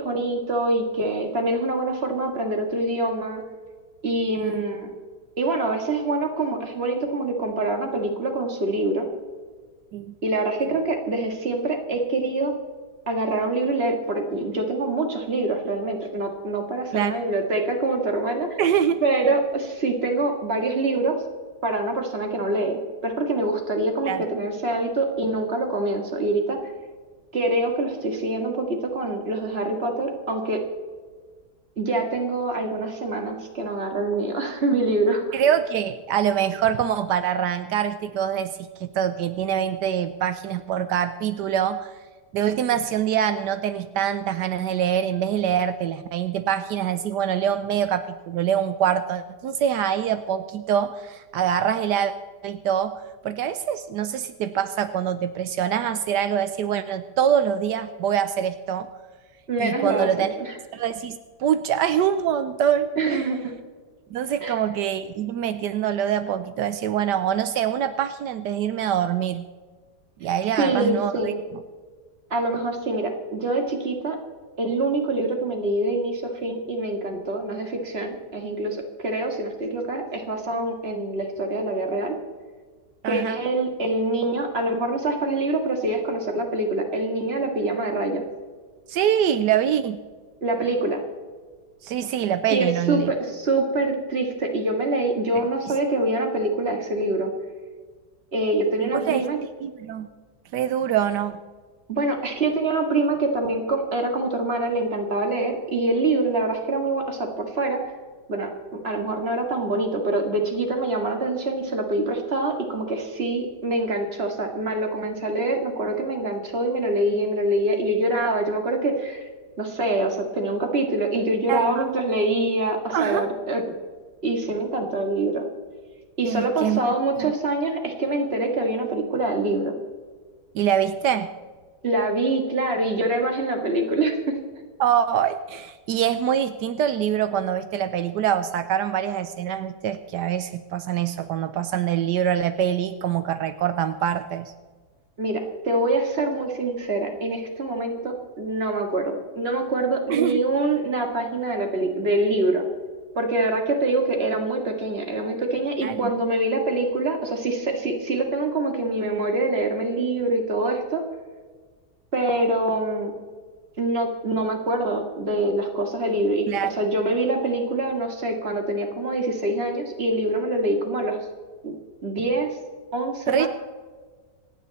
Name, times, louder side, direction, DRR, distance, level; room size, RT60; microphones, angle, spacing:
voice 1, 0.0-3.4 4.0-4.9 5.4-9.1 10.2-12.5 13.1-18.6 19.0-21.2 21.6-26.6 27.3-30.6 31.8-35.4 59.5-60.5 63.0-63.5 64.4-64.5 70.6-71.3 72.3-74.2 74.6-82.2 83.0-88.2 90.4-91.0 92.5-97.3 98.3-99.4 101.9-107.9 108.3-119.2 119.6-123.6 124.2-125.4 126.2-129.7 131.8-134.2 145.2-152.7 153.1-161.0 162.1-163.1 163.8-171.2 171.6-171.7 172.0-172.5 172.9-173.5, right 2 dB, 35° right, 3 dB, 2.2 m, -25 dB
voice 2, 18.6-19.0 24.1-24.2 35.3-41.9 42.3-52.1 52.4-52.9 53.2-58.9 59.6-60.3 60.7-63.3 64.1-69.4 70.2-71.3 83.0-83.4 88.9-90.0 91.8-93.1 98.9-99.2 99.6-100.1 100.5-101.4 121.5-121.9 122.9-123.2 126.2-127.3 130.5-131.3 134.8-144.5 150.1-150.4 155.8-156.1 166.5-166.7 173.3-173.5, right 9 dB, 85° right, 11 dB, 1.3 m, -24 dB
26.5 x 9.3 x 4.2 m, 1.4 s
omnidirectional pair, 1.8 m